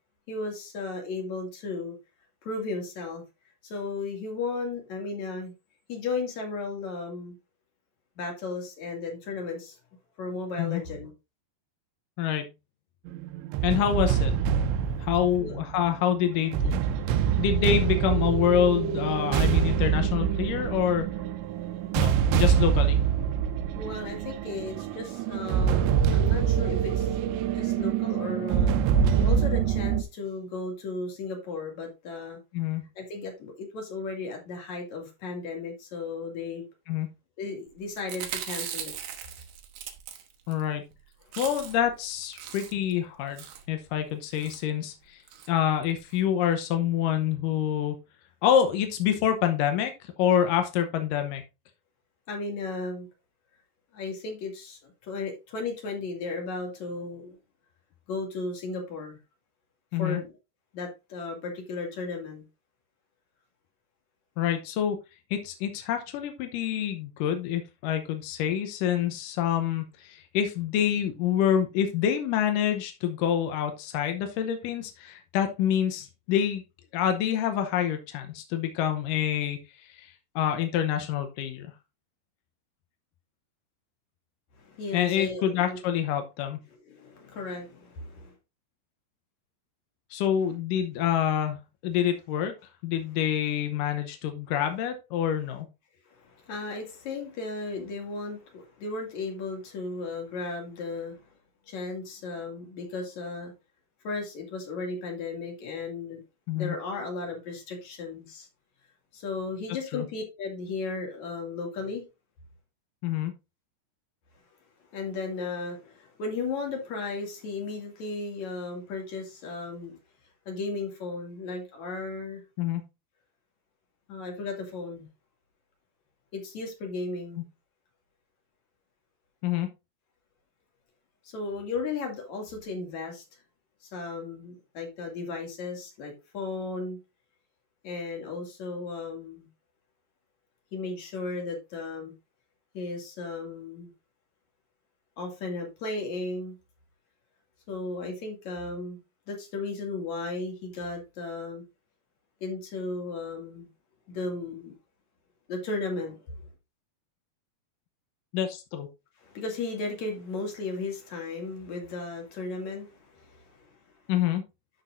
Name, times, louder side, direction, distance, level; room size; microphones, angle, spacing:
voice 1, 0.3-1.9 2.4-3.2 3.6-5.5 5.9-7.3 8.2-9.8 10.2-11.1 14.7-15.1 15.4-15.6 23.7-27.2 27.5-28.7 29.1-32.4 33.0-36.6 37.4-38.9 52.3-53.1 53.9-57.4 58.1-59.2 60.0-60.2 60.7-62.4 84.6-85.8 86.9-88.3 96.2-101.2 101.7-103.5 104.0-106.2 106.5-108.5 109.1-112.0 114.9-120.0 120.5-122.4 124.1-125.1 126.3-127.4 131.2-133.2 133.9-137.0 137.8-139.5 140.7-142.1 142.7-143.9 145.2-146.5 147.7-149.0 149.3-151.6 152.4-153.7 154.1-154.7 155.5-156.5 159.2-163.7, left 3 dB, 50° left, 3.2 m, -35 dB
voice 2, 12.2-12.5 13.6-14.3 15.0-16.7 17.4-21.1 22.0-23.0 32.5-32.9 36.9-37.1 40.5-40.9 41.4-45.2 45.5-48.0 48.4-51.4 59.9-60.2 64.4-65.0 65.3-76.6 76.9-81.7 84.9-86.6 90.1-91.6 91.8-92.5 92.8-95.7 106.5-106.7 109.9-110.1 113.0-113.3 122.6-122.8 129.4-129.7 158.3-158.9 164.1-164.4, left 9 dB, 80° left, 1.9 m, -27 dB
sound 1, 13.1-30.0, right 8 dB, 90° right, 3.0 m, -25 dB
Chewing mastication, 38.0-40.6 40.9-41.0 41.2-41.9 42.2-42.9 43.4-43.7 44.3-44.6 45.3-45.5 45.8-45.9 46.1-46.2, right 9 dB, 70° right, 2.0 m, -38 dB
11.5 x 6.0 x 2.6 m
omnidirectional pair, 5.0 m